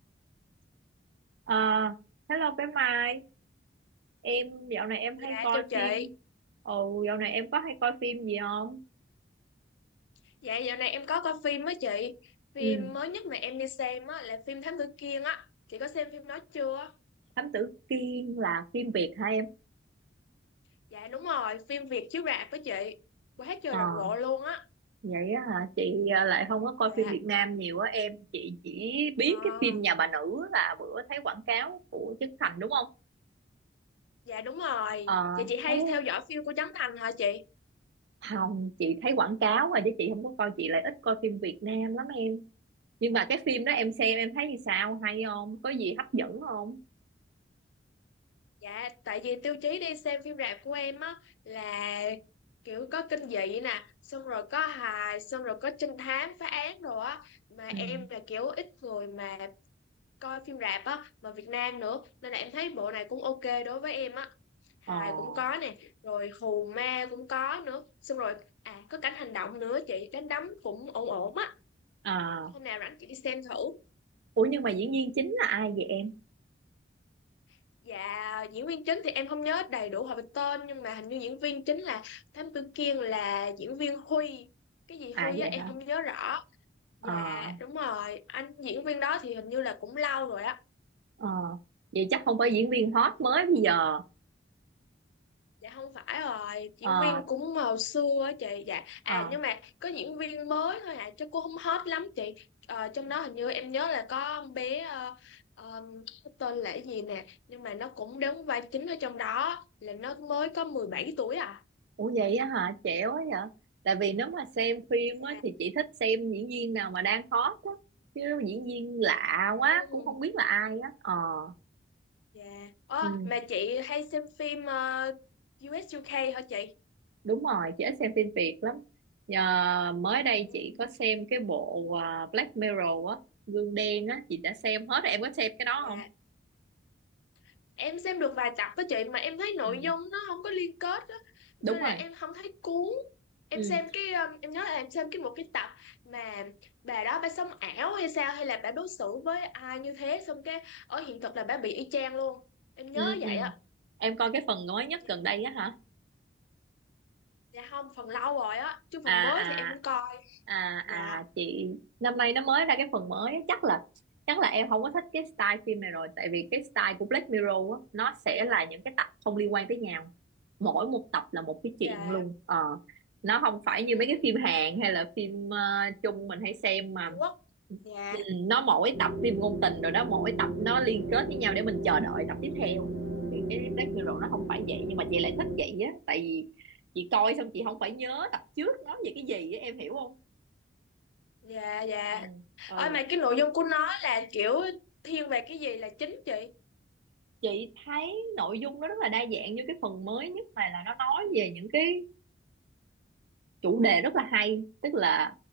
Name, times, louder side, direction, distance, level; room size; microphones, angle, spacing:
voice 1, 1.5-2.0 2.3-3.2 4.2-6.1 6.7-8.8 12.6-12.9 17.4-19.5 23.7-24.1 25.0-32.9 35.1-36.0 38.2-42.4 43.0-46.8 57.7-58.1 64.9-65.4 72.0-72.5 74.4-76.1 85.2-85.7 87.0-87.6 91.2-91.6 91.9-94.0 96.8-97.2 99.1-99.4 112.0-113.5 113.8-117.8 118.2-121.5 123.0-123.3 127.2-128.8 129.3-133.2 133.5-136.0 139.7-139.8 141.6-142.0 143.5-143.8 152.9-153.5 154.0-155.7 159.1-159.7 160.5-163.8 164.3-170.1 170.6-172.8 173.2-177.2 178.1-182.9 183.3-186.4 187.0-190.1 192.2-192.3 192.7-192.9 197.4-202.0 203.6-205.3, right 6 dB, 70° right, 0.4 m, -30 dB
voice 2, 5.2-6.1 10.4-12.1 12.5-16.9 20.9-23.0 23.4-24.6 26.9-27.1 29.3-29.8 34.3-37.4 48.6-51.2 51.5-52.2 52.7-59.5 60.2-64.3 64.8-71.5 72.5-73.8 77.8-84.5 84.9-86.4 87.0-90.6 95.6-102.4 102.7-111.6 115.2-115.4 119.7-120.1 122.3-125.2 125.6-126.7 135.8-136.1 137.8-143.0 143.5-146.5 146.8-152.4 152.8-153.5 157.5-160.4 160.9-161.2 171.8-172.2 173.8-174.2 177.1-177.3 177.8-178.3 191.4-192.3 192.6-194.8 195.0-196.5, left 7 dB, 80° left, 0.3 m, -33 dB
sound 1, 178.9-185.6, right 1 dB, 85° right, 1.0 m, -35 dB
3.8 x 2.7 x 4.5 m
head